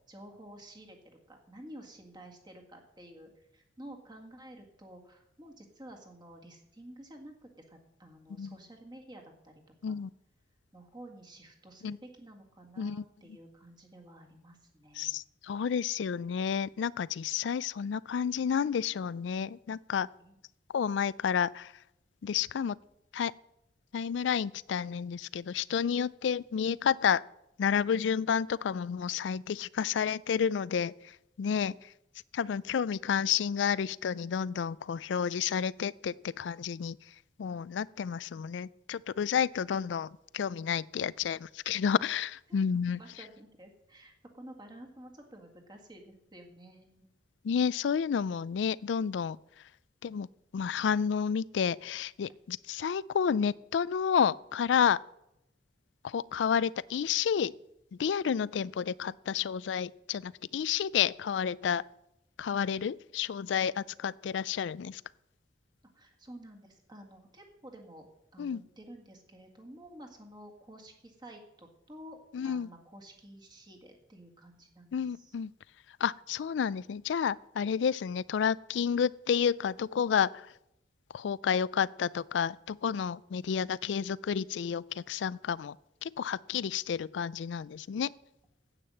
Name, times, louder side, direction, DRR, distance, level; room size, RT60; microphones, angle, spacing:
voice 1, 0.1-9.5 9.9-10.0 10.7-15.2 20.2-20.4 42.5-47.1 65.9-68.1 68.3-72.2 72.4-75.4, right 1 dB, 25° right, 3 dB, 1.8 m, -51 dB
voice 2, 15.0-20.1 20.7-21.7 22.2-22.8 23.1-23.3 23.9-27.2 27.6-31.8 32.3-37.0 37.4-43.0 47.4-49.4 50.0-50.3 50.5-55.0 56.0-57.5 58.0-61.8 62.4-65.0 68.4-68.6 72.3-72.7 74.9-75.5 76.0-80.5 81.1-85.8 86.0-88.1, left 7 dB, 85° left, 21 dB, 0.4 m, -30 dB
9.8 x 8.8 x 7.7 m, 0.84 s
head